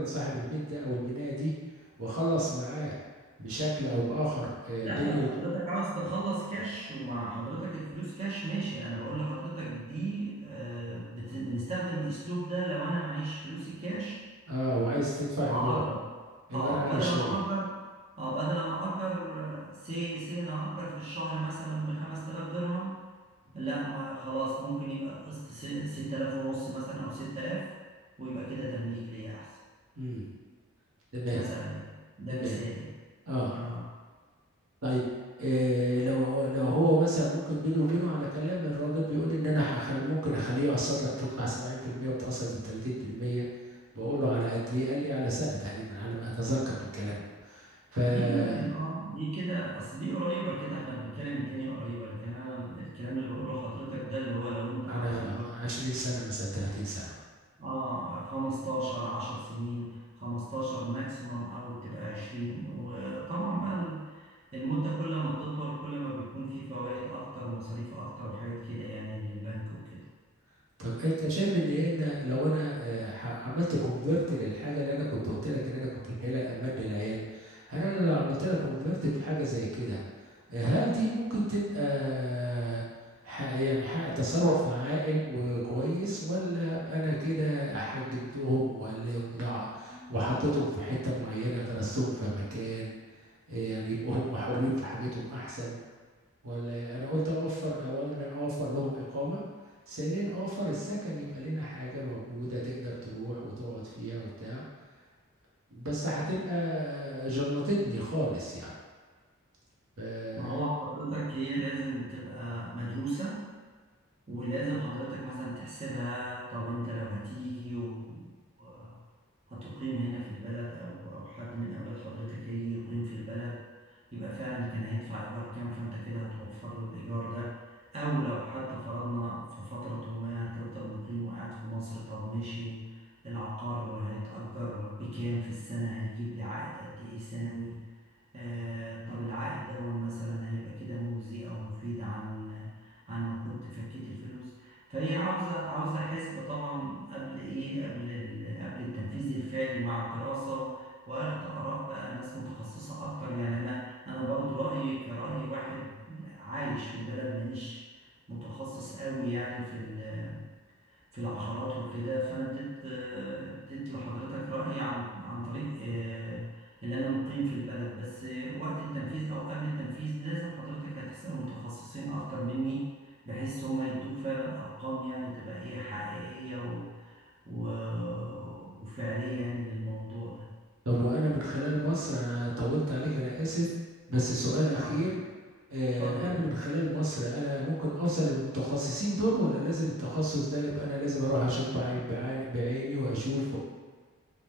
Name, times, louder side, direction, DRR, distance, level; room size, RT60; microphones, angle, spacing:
voice 1, 0.0-1.5 2.0-2.9 3.4-5.3 14.5-15.8 16.5-17.3 30.0-30.2 31.1-31.4 32.3-32.6 33.3-33.5 34.8-35.0 35.4-43.4 43.9-47.7 47.9-48.6 54.9-57.2 70.8-80.0 80.5-82.8 83.2-92.9 93.5-95.8 96.4-99.4 99.9-104.6 105.7-108.7 110.0-110.5 180.9-183.7 184.1-185.1 185.7-193.6, equal, 80° right, -5 dB, 0.8 m, -31 dB
voice 2, 4.8-14.2 15.0-15.1 15.4-16.0 16.5-17.8 18.2-23.0 23.5-27.7 28.2-29.5 31.3-31.9 32.2-32.9 33.5-33.8 48.0-55.4 57.6-70.0 89.9-90.0 110.4-113.4 114.3-118.3 118.6-119.0 119.5-123.6 124.1-127.5 127.9-132.8 133.2-137.8 138.3-157.8 158.3-160.4 161.1-180.5 184.5-185.0 186.0-186.3, right 1 dB, 30° right, -8 dB, 0.7 m, -35 dB
2.8 x 2.1 x 3.3 m, 1.5 s
head